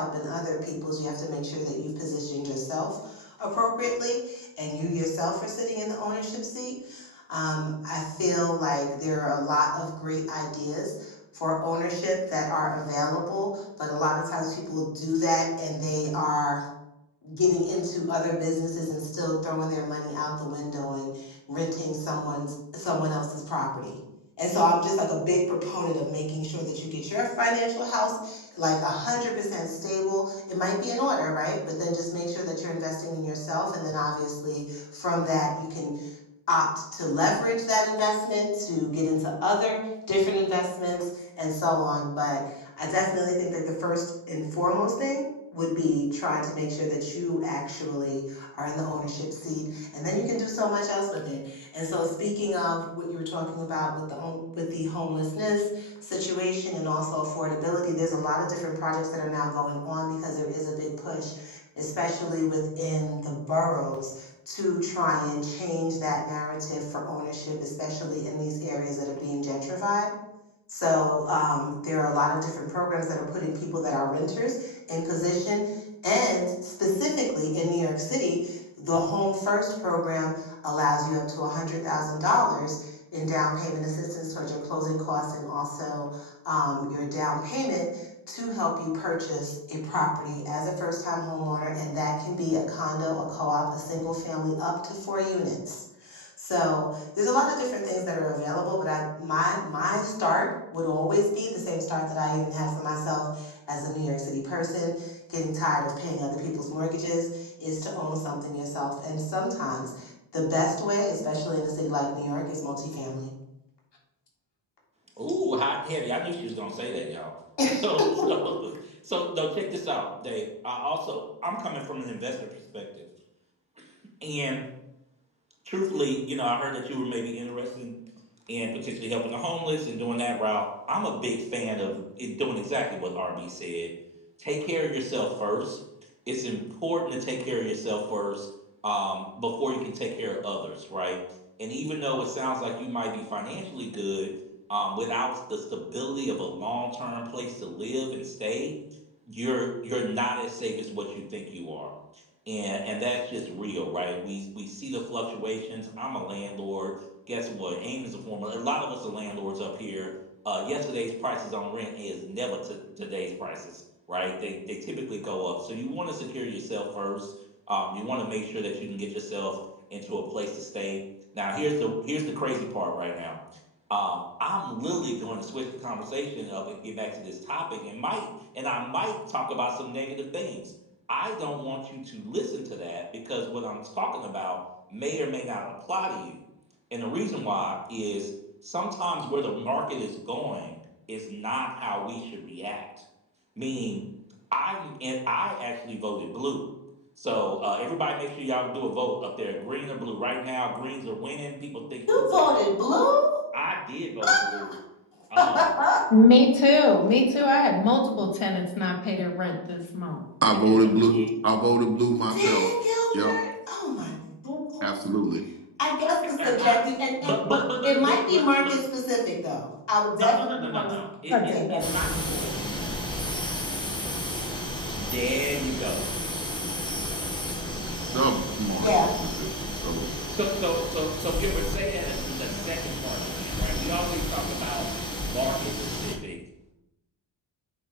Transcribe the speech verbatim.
helping other people's, you have to make sure that you position yourself appropriately and you yourself are sitting in the ownership seat. Um, I feel like there are a lot of great ideas for ownership that are available, but a lot of times people do that and they are getting into other businesses and still throwing their money out the window and renting someone's someone else's property. And so I'm just like a big proponent of making sure that you get your financial house like one hundred percent stable. It might be in order, right? But then just make sure that you're investing in yourself, and then obviously from that you can opt to leverage that investment, to get into other different investments, and so on. But I definitely think that the first and foremost thing would be trying to make sure that you actually are in the ownership seat, and then you can do so much else with it. And so speaking of what you were talking about with the home, with the homelessness situation and also affordability, there's a lot of different projects that are now going on because there is a big push, especially within the boroughs, to try and change that narrative for ownership, especially in these areas that are being gentrified. So um, there are a lot of different programs that are putting people that are renters in position, and specifically in New York City, the Home First program allows you up to one hundred thousand dollars in down payment assistance towards your closing costs and also um, your down payment to help you purchase a property as a first-time homeowner, and that can be a condo, a co-op, a single family, up to four units. So there's a lot of different things that are available, but I, my my start would always be the same start that I even have for myself as a New York City person, getting tired of paying other people's mortgages, is to own something yourself. And sometimes the best way, especially in a city like New York, is multifamily. Ooh, hot and heavy. I knew she was gonna say that, y'all. So, so, so no, check this out, Dave. I also, I'm coming from an investor perspective, and truthfully, you know, I heard that you were maybe interested in potentially helping the homeless and doing that route. I'm a big fan of it, doing exactly what R B said. Take care of yourself first. It's important to take care of yourself first um, before you can take care of others, right? And even though it sounds like you might be financially good, um, without the stability of a long-term place to live and stay, you're you're not as safe as what you think you are. And and that's just real, right? We we see the fluctuations. I'm a landlord. Guess what? AIM is a form of, a lot of us are landlords up here. Uh, yesterday's prices on rent is never to today's prices, right? They they typically go up. So you want to secure yourself first. Um, you want to make sure that you can get yourself into a place to stay. Now here's the here's the crazy part right now. Um, I'm literally going to switch the conversation up and get back to this topic, and might and I might talk about some negative things. I don't want you to listen to that, because what I'm talking about may or may not apply to you. And the reason why is sometimes where the market is going is not how we should react. Meaning, I and I actually voted blue. So uh, everybody make sure y'all do a vote up there, green or blue. Right now, greens are winning. People think you voted blue. I did vote blue. Um, me too. Me too. I had multiple tenants not pay their rent this month. I voted blue. I voted blue myself. Yep. Oh my God. Absolutely. I guess it's subjective, and, and but, but, but, it might be market specific though. I would definitely no, no, no, no, no. It, okay. it, it's not. There you go. No, yeah. So, so, so, so you were saying this is the second part of it, right? We always talk about market specific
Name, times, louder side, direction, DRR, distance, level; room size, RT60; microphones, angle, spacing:
voice 1, 0.0-16.7 17.2-24.0 24.4-36.2 36.5-45.3 45.5-70.1 70.7-113.3 117.6-117.8 118.2-118.5 202.1-203.4 204.2-204.8 205.4-206.0 212.3-214.2 214.4-214.9 215.8-221.0 221.5-222.8 228.7-229.1, left 2 dB, 60° left, -2 dB, 3.4 m, -28 dB
voice 2, 115.2-117.3 117.8-118.7 119.0-123.1 123.8-123.9 124.2-124.7 125.7-128.0 128.5-133.9 134.4-135.8 136.3-138.5 138.8-141.2 141.6-144.3 144.7-148.8 149.3-151.9 152.5-156.9 157.3-160.1 160.4-163.8 164.1-167.3 167.7-169.6 169.9-171.0 171.3-173.4 173.9-178.3 178.5-180.7 181.1-184.6 184.9-186.4 186.9-188.3 188.6-190.8 191.1-192.9 193.6-194.0 194.5-196.7 197.2-202.4 203.5-204.7 205.3-205.7 207.4-207.5 210.7-210.8 211.1-211.3 216.4-216.8 217.2-218.7 220.2-222.1 222.4-222.5 224.9-226.0 230.3-234.9 235.2-236.4, equal, 15° right, 0 dB, 1.7 m, -31 dB
voice 3, 206.1-210.2 221.3-221.7, left 2 dB, 80° left, 3 dB, 2.0 m, -21 dB
voice 4, 210.4-212.7 213.1-213.3 214.8-215.4 228.0-228.9 229.4-230.1, right 2 dB, 30° right, 6 dB, 0.8 m, -24 dB
sound 1, 221.8-236.1, left 1 dB, 10° left, 1.4 m, -32 dB
8.2 x 7.2 x 5.0 m, 0.83 s
wide cardioid pair, 175°, 48 cm